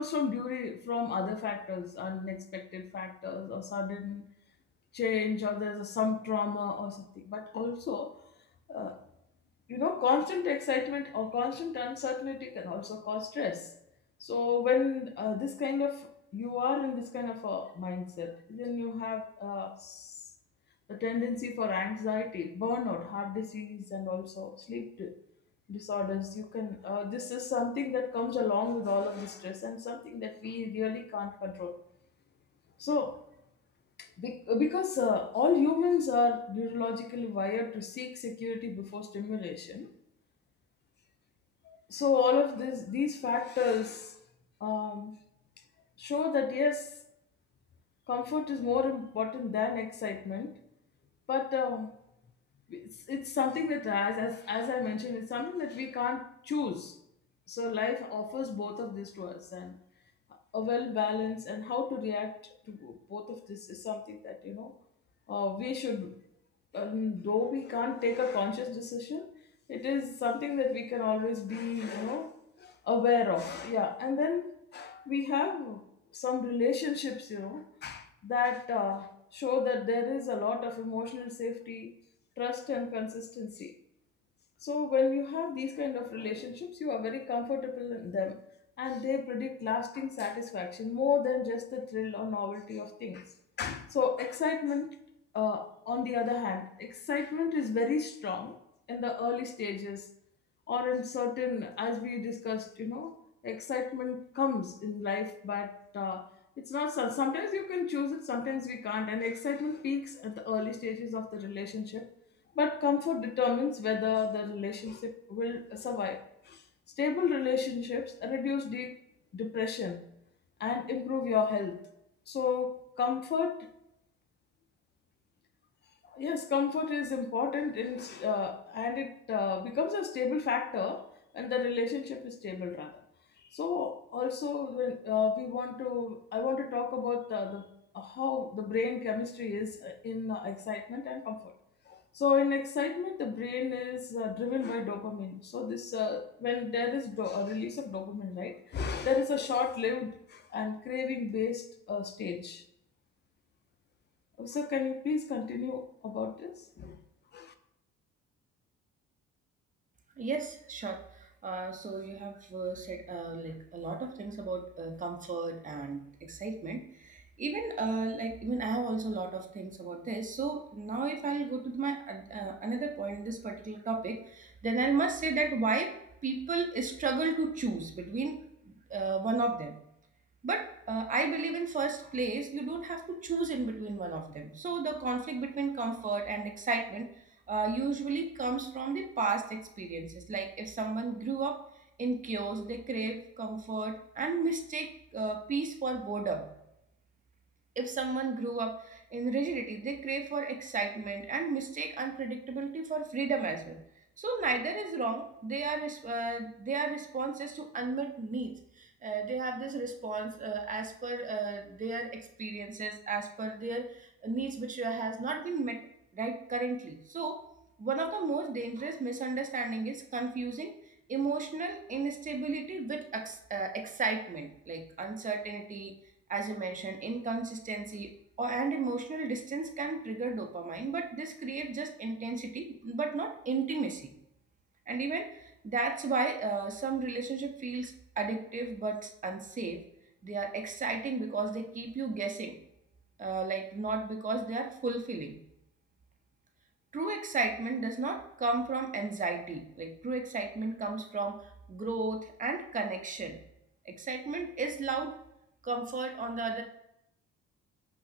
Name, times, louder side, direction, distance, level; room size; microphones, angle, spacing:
voice 1, 0.0-4.3 4.9-8.1 8.7-9.0 9.7-13.7 14.2-20.1 20.9-25.1 25.7-31.7 32.8-33.2 34.0-39.9 41.6-44.2 44.6-45.2 46.0-46.9 48.1-50.5 51.3-51.9 52.7-57.0 57.5-59.8 60.5-62.4 62.7-64.7 65.3-66.1 66.7-69.3 69.7-72.3 72.6-75.8 76.1-81.9 82.4-83.7 84.6-88.4 88.8-93.3 93.6-94.9 95.3-98.6 98.9-100.1 100.7-103.1 103.4-106.3 106.6-112.1 112.6-116.6 117.0-118.9 119.3-120.0 120.6-121.8 122.3-123.7 126.1-131.0 131.3-133.0 133.5-137.7 137.9-141.5 141.9-152.6 154.4-157.0 157.3-157.5, left 6 dB, 35° left, 0.4 m, -32 dB
voice 2, 160.2-175.9 176.2-179.8 180.4-187.1 187.5-191.6 192.0-196.5 197.8-203.8 204.2-215.8 216.1-217.4 217.8-220.7 221.1-225.9 226.3-228.1 228.4-234.1 234.9-239.8 240.2-242.6 243.2-245.4 246.9-251.4 251.7-253.4 253.8-255.2 255.6-256.6, right 3 dB, 25° right, 0.6 m, -34 dB
5.5 x 2.0 x 2.5 m
supercardioid pair, 65°, 31 cm